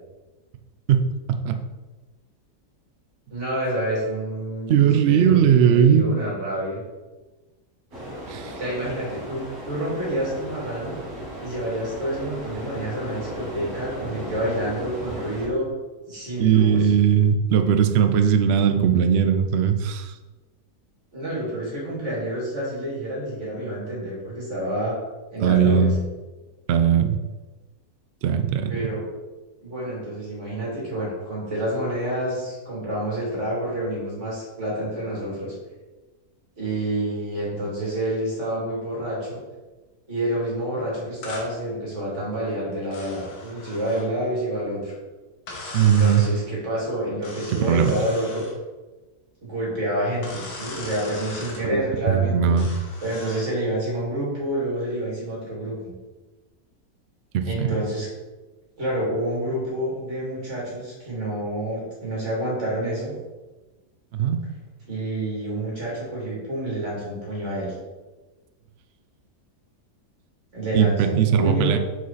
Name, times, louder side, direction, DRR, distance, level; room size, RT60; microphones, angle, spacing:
voice 1, 0.9-1.6 4.7-6.1 8.3-8.6 16.4-20.1 25.4-26.0 26.7-27.2 28.2-28.9 45.7-46.2 47.7-47.9 51.6-52.7 57.3-57.7 64.1-64.4 70.7-71.8, right 8 dB, 85° right, 8 dB, 0.5 m, -19 dB
voice 2, 3.3-6.8 8.6-11.0 11.4-15.7 16.1-16.9 21.1-25.0 25.3-26.0 28.7-29.1 29.6-35.5 36.6-39.4 40.1-44.9 45.7-48.4 49.4-52.5 53.0-55.8 57.4-58.1 58.8-63.2 64.9-67.7 70.5-71.8, right 1 dB, 45° right, -5 dB, 2.6 m, -28 dB
sound 1, 7.9-15.5, equal, 70° right, 2.5 m, -35 dB
sound 2, 41.2-41.5 42.9-44.1 45.5-46.3 47.2-48.6 50.2-51.6 52.6-53.5, left 3 dB, 70° left, 1.7 m, -38 dB
5.9 x 5.0 x 4.0 m, 1.2 s
omnidirectional pair, 1.7 m